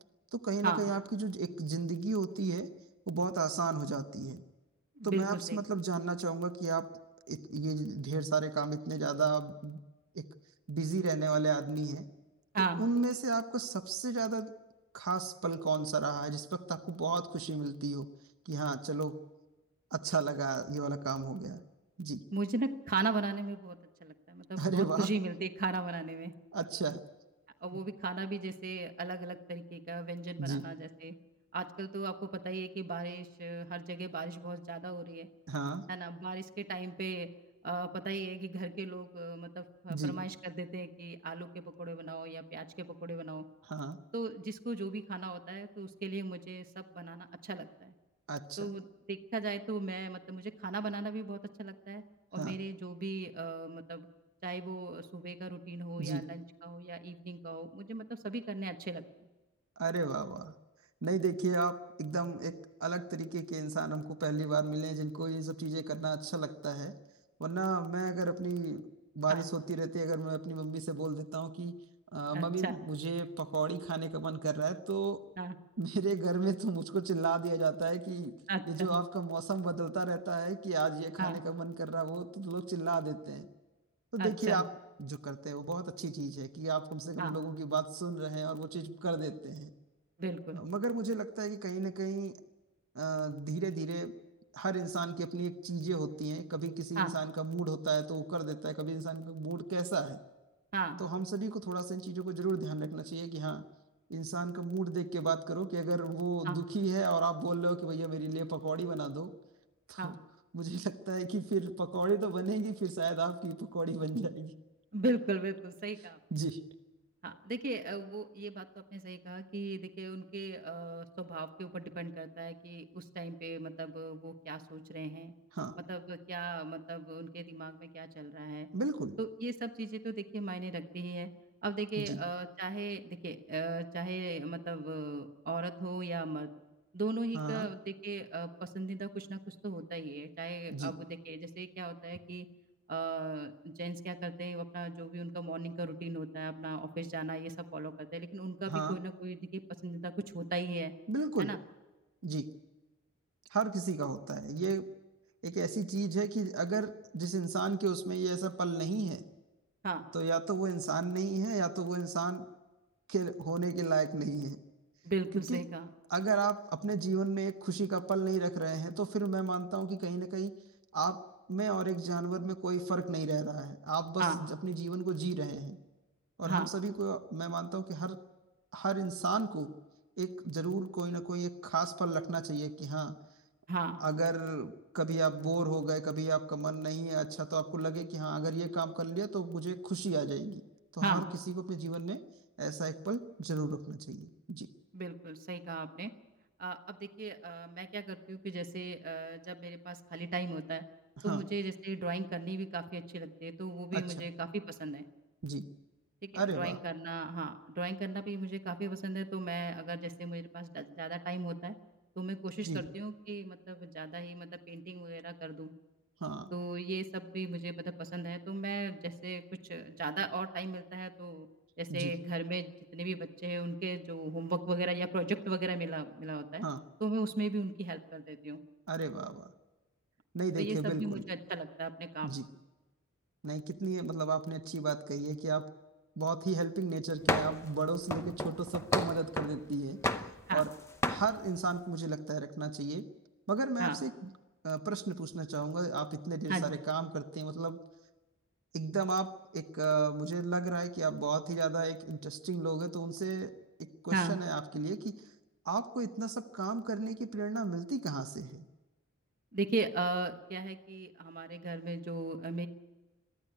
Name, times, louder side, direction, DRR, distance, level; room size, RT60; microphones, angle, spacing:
voice 1, 0.3-2.7 3.1-4.4 5.0-6.9 7.3-9.8 10.1-10.3 10.7-12.1 12.8-14.5 14.9-18.1 18.5-19.1 19.9-21.6 22.0-22.2 24.6-25.1 26.5-27.0 27.7-27.8 30.4-30.7 35.5-35.8 39.9-40.2 43.7-44.0 48.3-48.7 52.4-52.6 56.0-56.3 59.8-60.5 61.0-66.9 67.4-68.9 69.2-71.8 72.1-75.2 75.8-78.3 78.7-83.5 84.1-84.7 85.0-89.7 90.6-92.3 92.9-94.1 94.5-100.2 101.0-103.6 104.1-109.3 109.9-110.2 110.5-114.5 116.3-116.6 125.6-125.8 128.7-129.2 132.0-132.2 137.3-137.7 140.7-140.9 148.7-149.0 151.1-151.5 152.2-152.5 153.5-154.9 155.4-159.2 160.1-162.5 163.1-164.6 165.5-165.6 166.1-170.5 170.9-171.2 171.5-175.8 176.4-178.2 178.7-179.7 180.2-183.2 184.0-190.6 190.9-192.2 192.6-194.7 201.3-201.4 203.9-204.3 205.4-205.6 206.3-206.8 212.6-212.8 216.2-216.5 221.9-222.1 226.6-226.8 228.9-229.5 230.3-231.2 232.2-232.4 233.4-235.7 236.2-240.0 240.5-240.7 241.1-243.0 243.5-244.3 244.6-247.8 248.7-253.5 253.8-255.1 255.7-258.7, right 4 dB, 85° right, 9 dB, 0.9 m, -33 dB
voice 2, 5.0-5.6 12.5-12.8 22.3-26.3 27.6-31.1 31.5-35.3 35.9-37.3 37.6-43.4 44.1-47.9 48.6-52.0 52.3-54.1 54.4-59.0 69.3-69.5 72.3-72.8 75.4-75.6 78.5-79.0 81.2-81.4 84.2-84.6 87.2-87.4 90.2-90.6 97.0-97.2 100.7-101.0 106.4-106.6 110.0-110.2 114.9-116.2 117.2-125.3 125.8-128.7 129.2-131.3 131.6-136.5 136.9-142.5 142.9-150.9 151.4-151.6 159.8-160.1 165.0-165.9 174.2-174.5 176.4-176.7 183.7-184.0 191.0-191.3 194.9-196.1 196.6-200.8 201.2-205.0 206.2-211.7 212.2-215.7 216.5-219.4 219.7-221.5 221.8-226.7 227.0-228.6 230.6-232.4 240.5-240.7 243.8-244.0 246.5-246.7 254.1-254.4 259.5-262.7, right 3 dB, 45° right, 7 dB, 1.2 m, -37 dB
sound 1, 237.3-237.7 238.1-239.6 240.0-240.7 241.0-241.3, left 2 dB, 15° left, 0.8 m, -33 dB
23.0 x 14.5 x 9.4 m, 1.1 s
head